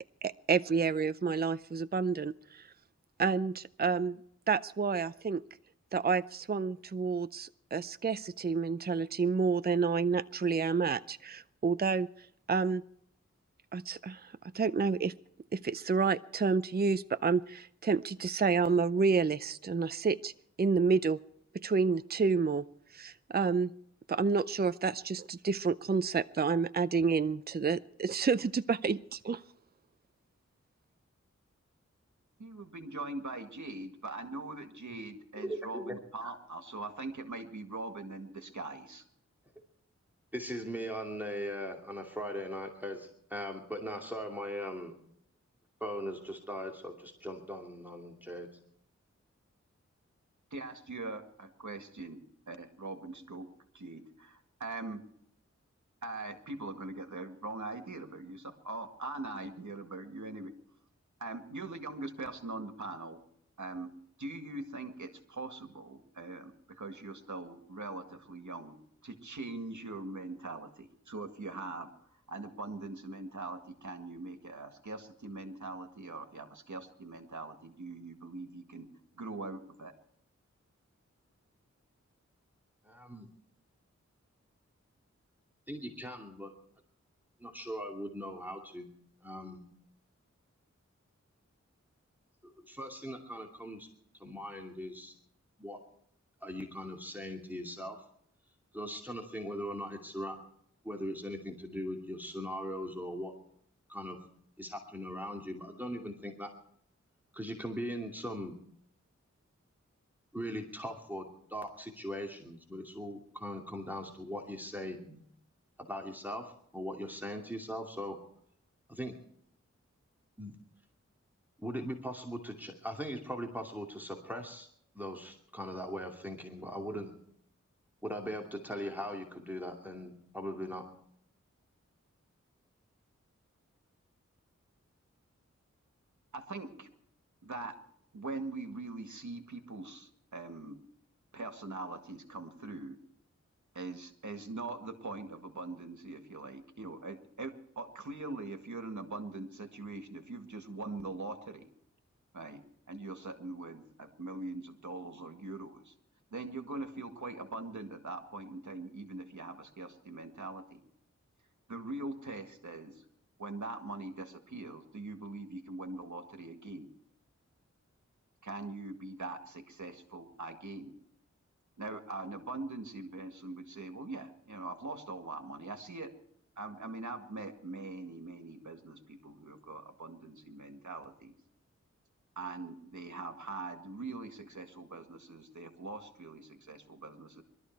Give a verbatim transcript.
every area of my life was abundant. And um, that's why I think that I've swung towards a scarcity mentality more than I naturally am at. Although um, I, t I don't know if, if it's the right term to use, but I'm tempted to say I'm a realist, and I sit in the middle between the two more. Um, but I'm not sure if that's just a different concept that I'm adding in to the, to the debate. We've been joined by Jade, but I know that Jade is Robin's partner, so I think it might be Robin in disguise. This is me on a uh, on a Friday night, guys. Um, but no, sorry, my um, phone has just died, so I've just jumped on on Jade's. He asked you a, a question, uh, Robin stroke Jade. Um, uh, people are going to get the wrong idea about you, so, or an idea about you anyway. Um, you're the youngest person on the panel. Um, do you think it's possible, uh, because you're still relatively young, to change your mentality? So if you have an abundance mentality, can you make it a scarcity mentality? Or if you have a scarcity mentality, do you believe you can grow out of it? Um, I think you can, but I'm not sure I would know how to. Um, First thing that kind of comes to mind is, what are you kind of saying to yourself? Because I was trying to think whether or not it's around, whether it's anything to do with your scenarios or what kind of is happening around you. But I don't even think that, because you can be in some really tough or dark situations, but it's all kind of come down to what you say about yourself or what you're saying to yourself. So I think, would it be possible to, ch I think it's probably possible to suppress those kind of that way of thinking, but I wouldn't, would I be able to tell you how you could do that? Then probably not. I think that when we really see people's um, personalities come through, is is not the point of abundance, if you like. You know, it, it, uh, clearly, if you're in an abundant situation, if you've just won the lottery, right, and you're sitting with uh, millions of dollars or euros, then you're going to feel quite abundant at that point in time, even if you have a scarcity mentality. The real test is, when that money disappears, do you believe you can win the lottery again? Can you be that successful again? Now, an abundancy person would say, well, yeah, you know, I've lost all that money. I see it. I, I mean, I've met many, many business people who have got abundancy mentalities, and they have had really successful businesses. They have lost really successful businesses.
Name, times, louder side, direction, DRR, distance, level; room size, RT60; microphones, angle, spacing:
voice 1, 0.0-2.6 3.2-4.2 4.5-5.4 5.9-12.1 12.5-12.8 13.7-15.1 15.5-20.3 20.6-21.2 21.5-22.6 22.9-23.7 24.1-29.4, right 5 dB, 35° right, 14 dB, 0.5 m, -29 dB
voice 2, 32.4-39.0 50.5-52.2 52.5-53.5 53.7-55.0 56.0-60.5 61.2-63.2 63.6-63.9 64.2-68.8 69.0-71.9 72.3-78.9 79.1-79.9 136.3-136.9 137.4-137.8 138.1-140.8 141.3-143.0 143.7-151.7 152.3-152.6 152.9-155.9 156.3-160.8 161.7-163.0 163.4-166.9 168.4-170.9 171.8-176.1 176.6-181.3 182.4-187.4, right 2 dB, 85° right, 6 dB, 1.9 m, -42 dB
voice 3, 35.3-36.0 40.3-44.9 45.8-48.5 82.8-83.3 85.7-86.5 87.4-88.9 89.2-89.6 92.6-93.9 94.2-95.1 95.6-95.8 96.4-98.0 98.7-100.4 100.8-103.3 103.9-104.2 104.6-106.5 107.3-108.5 110.3-115.2 115.8-118.2 118.9-119.1 120.4-120.5 121.6-124.7 124.9-127.1 128.0-130.9, equal, 5° right, 1 dB, 2.6 m, -40 dB
21.5 x 13.5 x 4.7 m, 0.66 s
wide cardioid pair, 50°, 29 cm